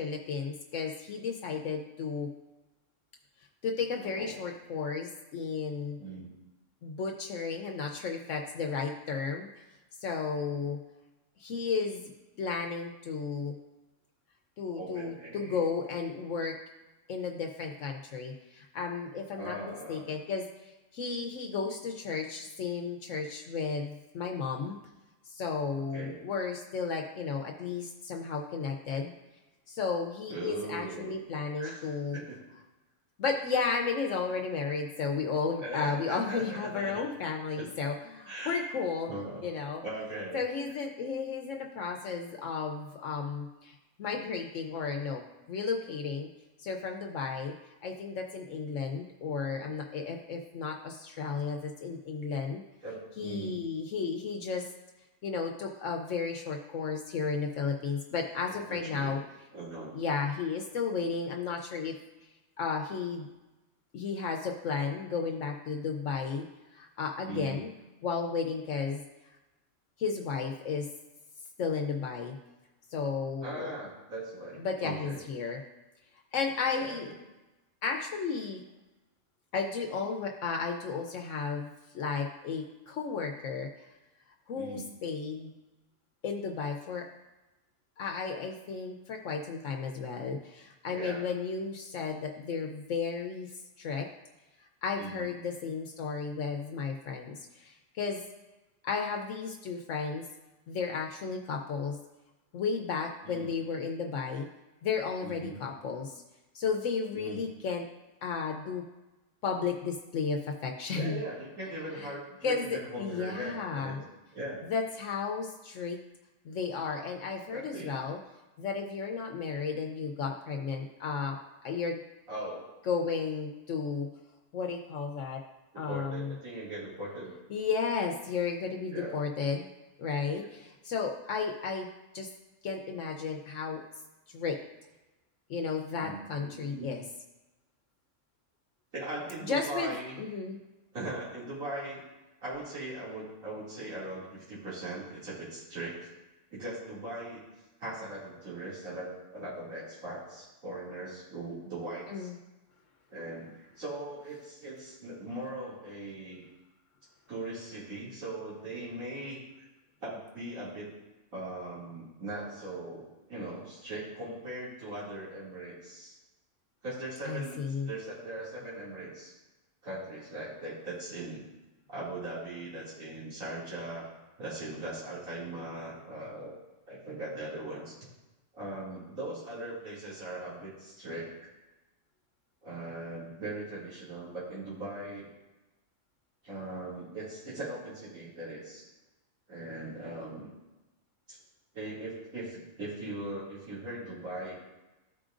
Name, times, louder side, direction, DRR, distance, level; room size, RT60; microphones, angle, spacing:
voice 1, 0.0-2.3 3.6-6.0 6.8-9.5 10.0-10.8 11.4-12.1 12.4-13.5 14.6-16.6 17.1-24.8 25.3-29.1 29.7-32.2 33.2-39.1 39.4-39.8 40.3-45.2 45.5-46.3 46.6-52.6 53.2-54.7 55.2-59.2 59.9-62.0 62.6-63.3 63.9-66.5 66.7-67.7 68.0-69.0 70.0-70.9 71.6-72.4 72.9-73.7 74.6-75.6 76.3-77.1 77.8-78.6 79.5-83.9 84.5-85.5 86.2-87.1 88.0-93.5 93.8-94.1 94.8-98.2 98.8-100.2 100.7-102.0 102.5-104.5 104.8-106.2 106.5-107.9 108.2-108.9 109.4-111.2 111.9-112.1 112.4-114.0 114.6-116.0 116.4-118.2 118.6-121.4 121.6-122.0 122.8-124.1 124.5-125.4 125.8-126.3 127.5-129.7 130.0-131.9 132.1-132.3 132.6-133.8 134.3-134.6 135.5-137.0 139.4-140.6 152.1-152.4 167.2-167.9, left 5 dB, 70° left, 2 dB, 1.0 m, -33 dB
voice 2, 6.0-6.3 14.7-15.6 19.3-20.1 25.9-26.1 30.3-31.1 31.6-32.4 35.6-37.0 37.6-37.7 38.3-38.6 39.1-39.5 39.8-40.4 52.8-53.6 58.5-59.1 59.5-59.9 67.3-67.6 73.4-75.2 76.7-77.1 84.5-84.8 90.9-91.2 95.0-95.3 103.2-103.5 105.2-105.6 107.1-107.5 110.9-114.0 114.3-114.6 117.5-118.0 122.3-122.6 125.9-127.3 128.9-129.2 130.5-130.6 136.0-136.9 138.9-140.2 140.9-142.0 142.4-146.1 146.5-147.4 147.8-152.3 153.1-156.4 157.3-159.4 160.0-160.9 161.3-166.2 166.8-167.6 167.9-169.4 169.8-171.4 171.9-174.1 174.4-176.5 176.9-178.0 178.5-181.3 182.6-185.3 186.4-188.9 189.5-190.5 191.3-191.4 191.7-194.5, right 1 dB, 85° right, -9 dB, 3.0 m, -40 dB
13.5 x 4.9 x 2.5 m, 1.1 s
omnidirectional pair, 1.4 m